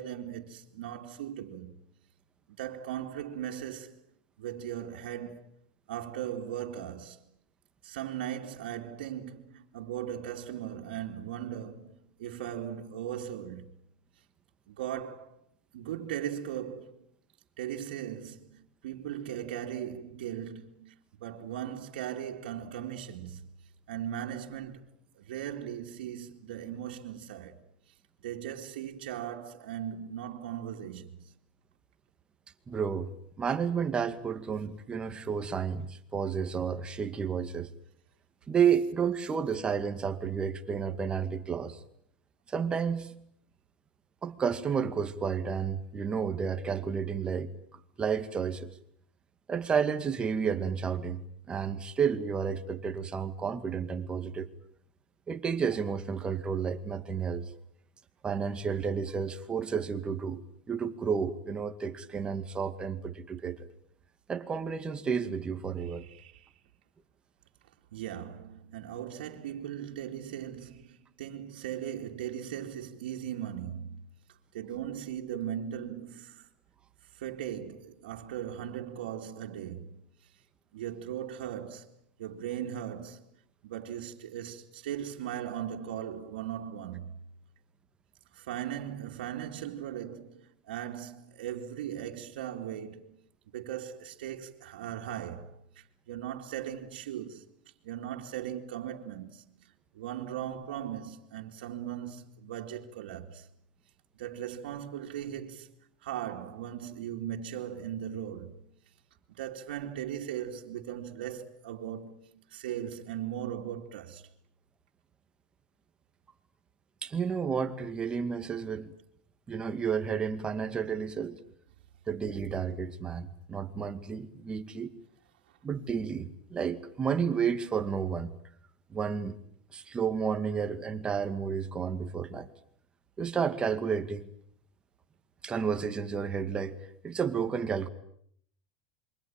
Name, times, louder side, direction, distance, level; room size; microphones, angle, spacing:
voice 1, 0.0-1.7 2.5-3.9 4.4-5.5 5.9-7.2 7.8-13.7 14.7-15.3 15.7-17.0 17.6-23.5 23.9-24.9 25.2-27.6 28.2-31.3 65.8-66.5 67.9-74.1 74.5-76.5 77.1-80.0 80.7-83.2 83.6-87.2 88.3-93.2 93.5-97.5 97.8-103.5 104.1-105.7 106.0-108.7 109.3-114.3, right 10 dB, 85° right, 2.7 m, -38 dB
voice 2, 32.7-33.1 33.4-37.7 38.5-41.8 42.5-43.1 44.2-47.5 48.0-48.7 49.5-51.2 51.5-54.5 55.3-57.5 58.2-60.4 60.7-63.6 64.3-66.1 117.0-118.9 119.5-121.4 122.1-124.9 125.6-128.3 128.9-129.4 129.7-132.5 133.2-134.3 135.4-136.8 137.0-137.9, right 6 dB, 20° right, 2.2 m, -31 dB
27.5 x 24.0 x 9.0 m
supercardioid pair, 145°, 5 cm